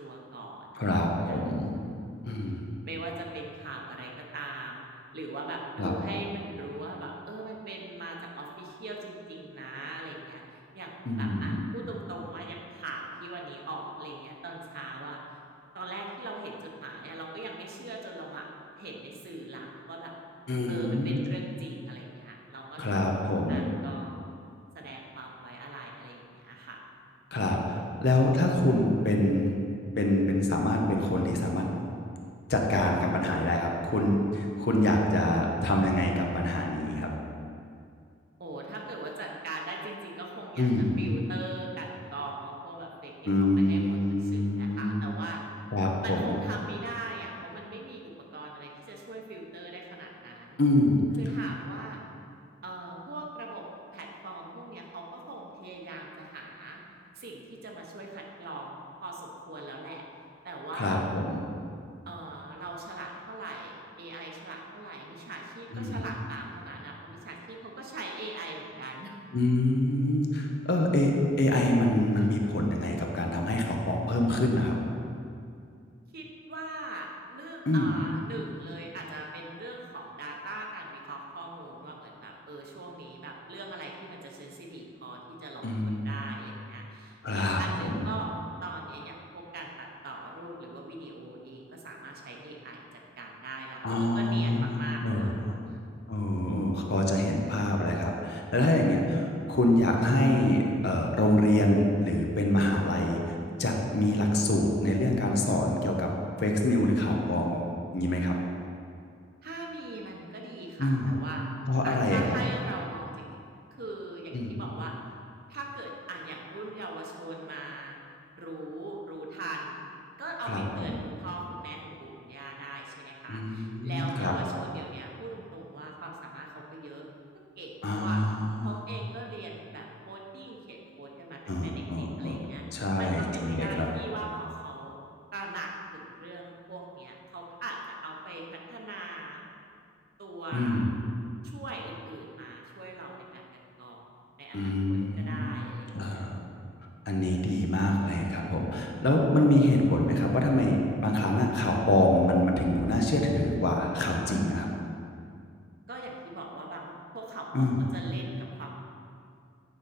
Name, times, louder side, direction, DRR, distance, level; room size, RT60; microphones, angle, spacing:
voice 1, 0.0-2.2 2.8-4.8 5.1-15.2 15.7-18.5 18.8-20.1 20.7-23.2 23.5-24.2 24.7-26.8 27.1-27.2 38.4-40.7 41.0-45.4 46.0-50.6 51.2-52.0 52.6-53.7 53.9-56.8 57.1-60.0 60.4-61.0 62.1-69.1 76.1-88.3 88.6-92.9 93.2-95.3 95.7-96.0 98.6-98.9 109.4-111.5 111.8-113.4 113.7-114.9 115.5-118.0 118.3-119.8 120.2-127.1 127.6-128.2 128.6-132.6 133.0-134.9 135.3-139.4 140.2-140.9 141.4-144.0 144.4-146.6 146.9-147.0 155.9-158.7, right 2 dB, 55° right, 1 dB, 1.0 m, -41 dB
voice 2, 0.7-1.7 2.2-2.6 5.8-5.9 11.1-11.6 20.5-21.2 22.8-23.6 27.3-29.5 30.0-31.6 32.5-37.1 40.6-41.2 43.2-45.0 45.7-46.4 50.6-51.1 60.7-61.4 65.7-66.1 69.3-71.1 71.4-74.7 77.7-77.9 85.6-86.1 87.2-88.1 93.8-94.7 95.0-95.5 96.1-106.1 106.4-107.6 107.9-108.3 110.8-111.1 111.7-112.3 114.3-114.7 120.4-121.0 123.3-124.3 127.8-128.7 131.5-132.4 132.7-133.9 140.5-140.9 144.5-145.5 145.9-146.5 147.1-154.7 157.5-157.8, left 1 dB, 60° left, 2 dB, 0.9 m, -26 dB
8.8 x 5.1 x 4.3 m, 2.4 s
head